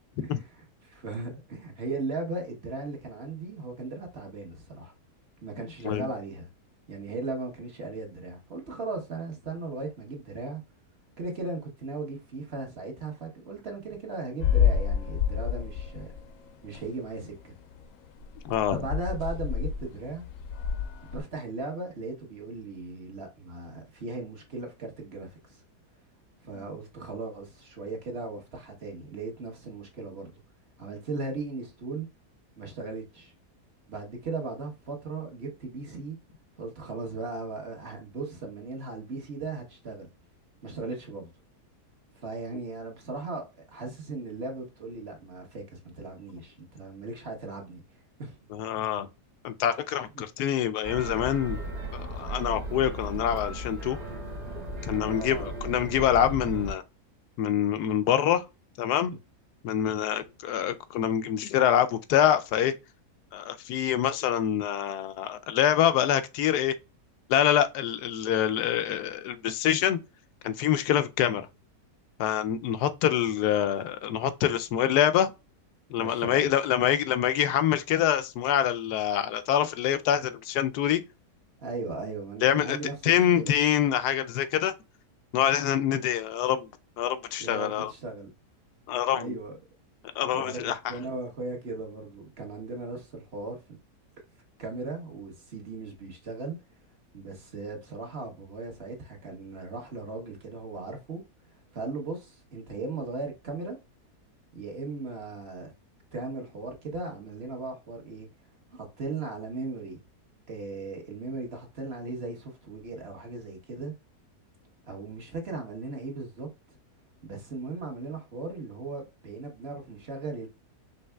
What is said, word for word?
فهي اللعبة الدراع اللي كان عندي هو كان دراع تعبان الصراحة، ما كانش شغال طيب. عليها. يعني هي اللعبة ما كانتش عليها الدراع، فقلت خلاص انا استنى لغاية ما اجيب دراع. كده كده انا كنت ناوي اجيب فيفا ساعتها، فقلت انا كده كده هجيب دراع، يعني الدراع ده مش مش هيجي معايا سكة. اه. فبعدها بعد ما جبت الدراع بفتح اللعبة لقيته بيقول لي لا، ما فيها مشكلة في كارت الجرافيكس. فقلت خلاص شوية كده وافتحها تاني، لقيت نفس المشكلة برضو. عملت لها ري انستول، ما اشتغلتش. بعد كده بعدها بفترة جبت بي سي، فقلت خلاص بقى, بقى بص اما انقلها على البي سي ده هتشتغل، ما اشتغلتش برضو. فيعني انا بصراحة حاسس ان اللعبة بتقولي لا، ما فاكس، ما تلعبنيش، انت مالكش حاجة تلعبني. اه انت على فكره فكرتني بايام زمان. آه، انا واخويا كنا بنلعب على شين اتنين. كنا بنجيب اه. كنا بنجيب العاب من من من بره، تمام. من من آه، كنا بنشتري العاب وبتاع فايه. آه، في مثلا آه، لعبه بقى لها كتير ايه. لا لا لا ال- ال- ال- البلاي ستيشن كان فيه مشكله في الكاميرا. فنحط ال آه، نحط ال- اسمه ايه اللعبه. لما لما يجي اشتغلش. لما يجي لما يجي يحمل كده اسمه ايه على ال... على تعرف اللي هي بتاعت البلايستيشن اتنين دي. ايوه ايوه، ما انا كان تعمل عندي نفس تين المشكلة. تين حاجه زي كده. نقعد احنا ندعي يا رب يا رب يا تشتغل رب يا رب. تشتغل. يا رب ايوه. يا رب انا كنت انا تشتغل. واخويا كده برضو، كان عندنا نفس الحوار في الكاميرا، والسي دي مش بيشتغل. بس بصراحة بابايا ساعتها كان راح لراجل كده هو عارفه، فقال له بص انت يا اما تغير الكاميرا، يا اما تعمل حوار كده. عمل لنا بقى حوار ايه، حط لنا على ميموري، آه الميموري ده حط لنا عليه زي سوفت وير او حاجة زي كده، او مش فاكر عمل لنا ايه بالظبط. بس المهم عمل لنا حوار اللي هو بقينا بنعرف نشغل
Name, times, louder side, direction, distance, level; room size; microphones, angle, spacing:
voice 1, 0.2-4.9 5.4-6.5 6.9-10.6 11.2-16.2 16.6-17.5 18.7-20.3 21.0-25.6 26.4-30.3 30.8-32.1 32.6-33.3 33.9-36.2 36.6-40.1 40.6-41.3 42.2-47.8 48.2-48.3 50.1-50.2 55.0-55.5 76.0-76.5 81.6-83.5 87.4-88.3 89.1-89.5 90.2-93.8 94.6-96.6 97.1-101.2 101.7-103.8 104.5-105.7 106.1-108.3 108.7-110.0 110.5-113.9 114.9-116.8 117.2-120.5, right 3 dB, 45° right, 1.2 m, -37 dB
sound 1, 14.4-16.3 16.6-16.8 17.3-17.4 17.7-17.9 18.2-21.2, left 8 dB, 65° left, 0.9 m, -28 dB
voice 2, 18.4-18.8 26.5-26.6 48.5-49.1 49.4-51.6 51.9-54.0 54.8-56.8 57.4-58.4 58.8-59.1 59.6-62.7 63.3-66.7 67.3-70.0 70.4-71.5 72.2-75.3 75.9-81.0 82.4-82.8 83.0-84.7 85.3-86.7 87.0-87.9 88.9-89.4 90.2-90.9, left 10 dB, 90° left, 1.1 m, -25 dB
sound 2, 50.8-56.7, right 1 dB, 90° right, 1.9 m, -36 dB
5.4 x 3.3 x 2.2 m
omnidirectional pair, 1.7 m